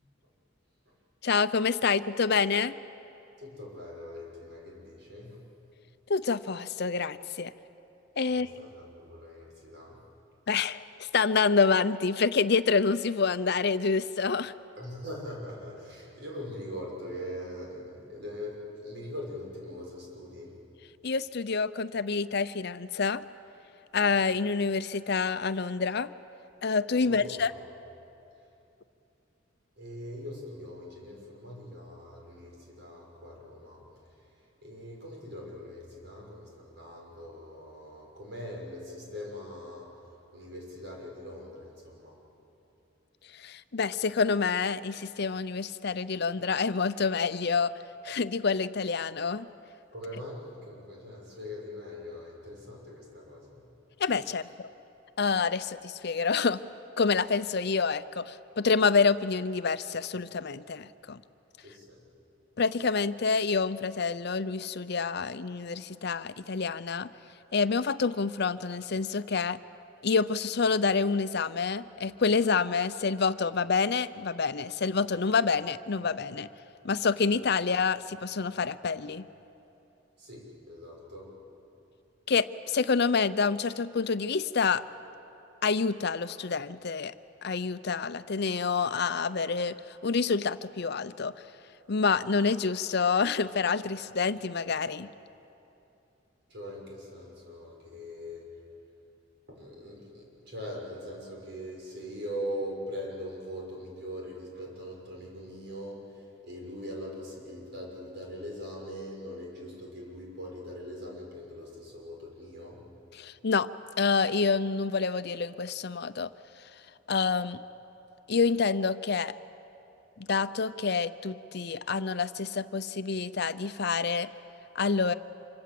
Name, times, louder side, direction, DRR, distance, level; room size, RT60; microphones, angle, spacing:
voice 1, 1.2-2.7 6.1-7.5 8.2-8.5 10.5-14.5 21.0-23.2 23.9-26.1 26.6-27.5 43.3-47.7 48.0-49.5 54.0-54.7 55.2-56.6 57.0-61.2 62.6-67.1 67.5-69.6 70.0-76.5 76.8-79.3 82.3-84.8 85.6-87.1 87.4-91.3 91.9-95.1 113.1-113.7 114.0-116.3 117.1-117.6 118.3-119.4 120.2-124.3 124.7-125.1, left 5 dB, 60° left, 14 dB, 0.7 m, -27 dB
voice 2, 3.4-5.4 8.3-10.0 14.8-20.6 27.0-27.6 29.8-42.2 49.9-53.6 61.6-62.1 80.2-81.4 96.5-98.6 99.5-112.9, equal, 65° right, -2 dB, 6.3 m, -42 dB
26.5 x 24.5 x 7.8 m, 2.8 s
head